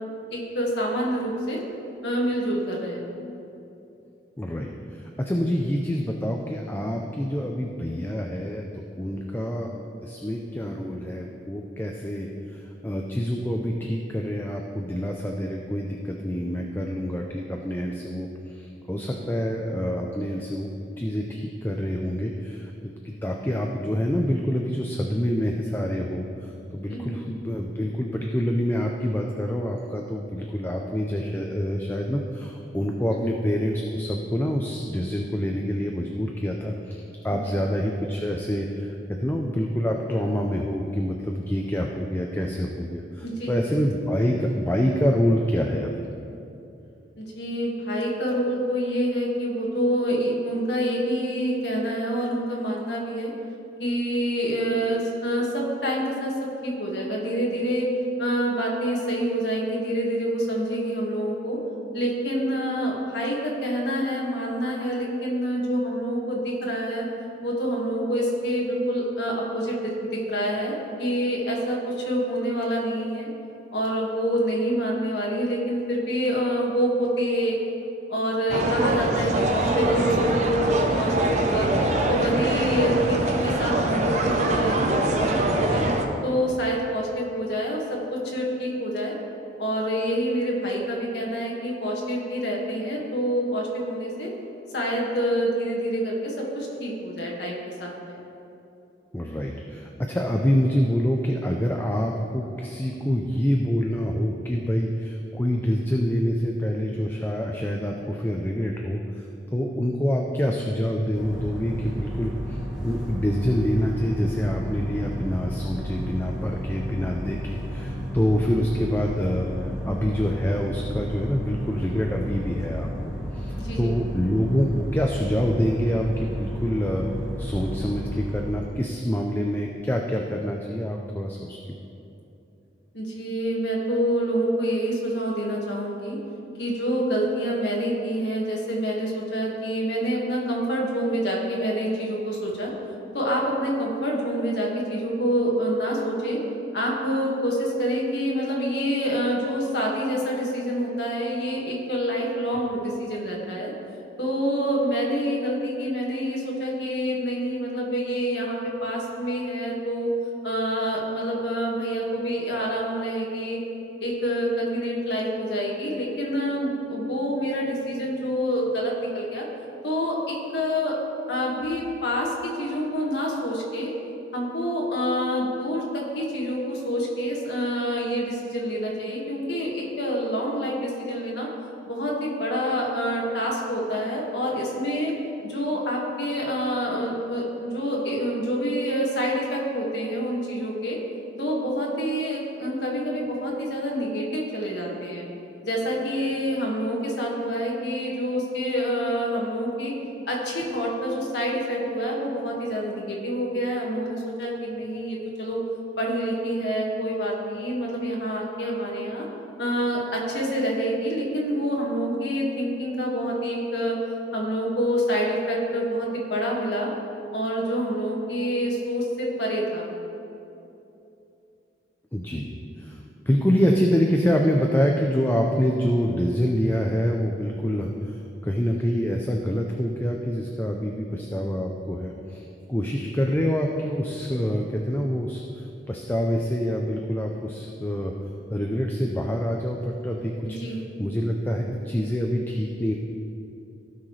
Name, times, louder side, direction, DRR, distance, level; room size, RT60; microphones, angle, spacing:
voice 1, 0.3-1.6 2.0-3.1 26.9-27.2 33.2-33.3 37.5-37.6 43.2-43.8 47.2-53.3 53.8-57.9 58.2-61.6 61.9-67.1 67.4-73.3 73.7-77.5 78.1-81.7 82.1-84.8 85.2-85.8 86.2-89.1 89.6-94.3 94.7-98.2 123.6-124.0 132.9-136.2 136.6-142.7 143.1-146.4 146.7-153.7 154.2-160.1 160.4-163.6 164.0-169.5 169.8-171.0 171.3-173.9 174.3-181.5 181.9-185.1 185.4-191.0 191.4-195.3 195.6-199.9 200.3-205.6 206.0-209.3 209.6-214.0 214.3-216.9 217.3-219.9 240.6-240.8, equal, 70° left, -3 dB, 1.9 m, -27 dB
voice 2, 4.4-8.6 9.0-9.7 10.0-20.7 21.0-45.9 99.1-122.9 123.3-124.7 124.9-127.1 127.4-131.8 222.1-222.5 222.8-223.0 223.3-238.1 238.5-243.0, equal, 10° left, 1 dB, 0.5 m, -26 dB
sound 1, 78.5-86.1, right 1 dB, 40° right, 0.8 m, -23 dB
sound 2, 111.1-128.5, equal, 5° right, 1.5 m, -32 dB
16.5 x 6.2 x 3.3 m, 2.8 s
head